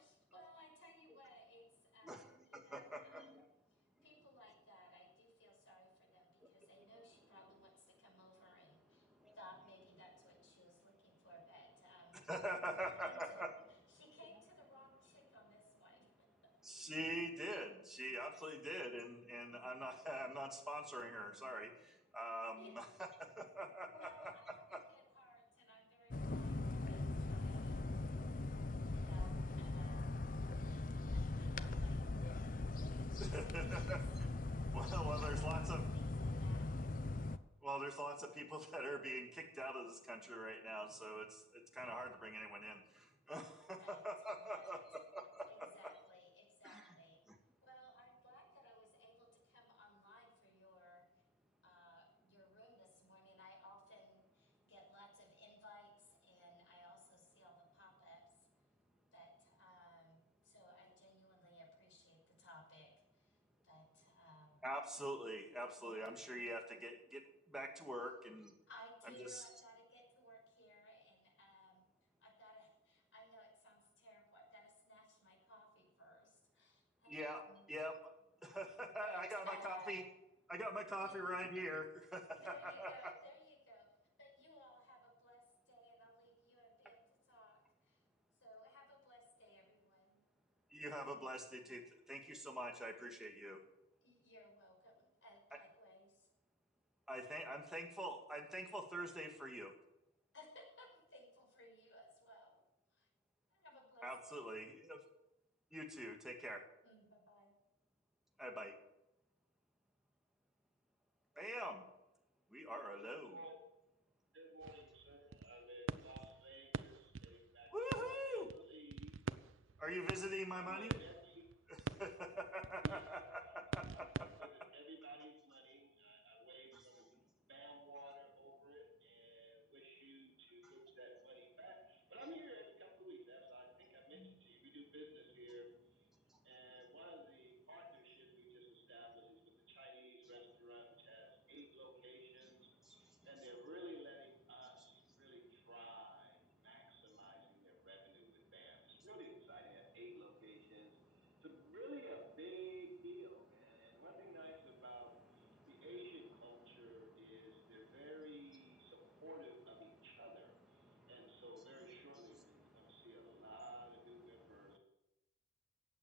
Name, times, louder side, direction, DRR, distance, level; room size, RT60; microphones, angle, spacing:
voice 1, 0.0-3.4 4.0-9.1 9.3-12.2 13.0-16.3 22.5-22.7 23.9-28.2 28.9-30.1 31.4-32.6 32.9-34.3 35.0-37.0 43.6-44.0 44.4-45.0 45.5-47.2 47.6-51.0 51.6-58.2 59.1-63.4 63.6-64.7 68.7-71.9 72.2-77.6 78.8-80.0 81.0-81.3 82.1-83.9 84.2-88.0 88.4-90.2 94.0-96.3 100.3-102.6 102.9-103.1 103.5-104.6 106.8-107.6, left 1 dB, 75° left, 0 dB, 6.0 m, -60 dB
voice 2, 2.0-3.4 9.1-9.4 12.1-13.5 16.6-22.8 23.2-24.3 24.7-24.8 33.2-34.3 34.7-35.8 37.6-44.8 45.1-45.5 46.6-46.8 64.6-67.2 67.5-68.5 69.2-69.4 77.1-77.4 77.7-78.1 78.4-80.0 80.5-82.9 90.7-93.6 97.1-99.7 104.0-105.0 105.7-106.6 108.4-108.7 111.4-111.8 112.5-113.4 117.7-118.5 119.8-120.9 121.7-124.3 134.2-134.3 142.9-143.0 155.6-155.8 157.1-157.6 160.8-161.1 162.6-163.0 164.7-164.8, equal, 5° right, 1 dB, 2.0 m, -45 dB
Outside with Birds, 26.1-37.4, left 2 dB, 45° left, 0.7 m, -40 dB
voice 3, 114.3-119.2 120.5-121.4 122.8-127.1 127.5-136.1 136.4-139.4 139.7-146.4 146.6-164.8, right 1 dB, 75° right, 0 dB, 3.5 m, -56 dB
sound 1, 114.6-115.6 115.9-124.4, right 5 dB, 90° right, 0.5 m, -46 dB
15.5 x 8.7 x 7.3 m, 0.88 s
head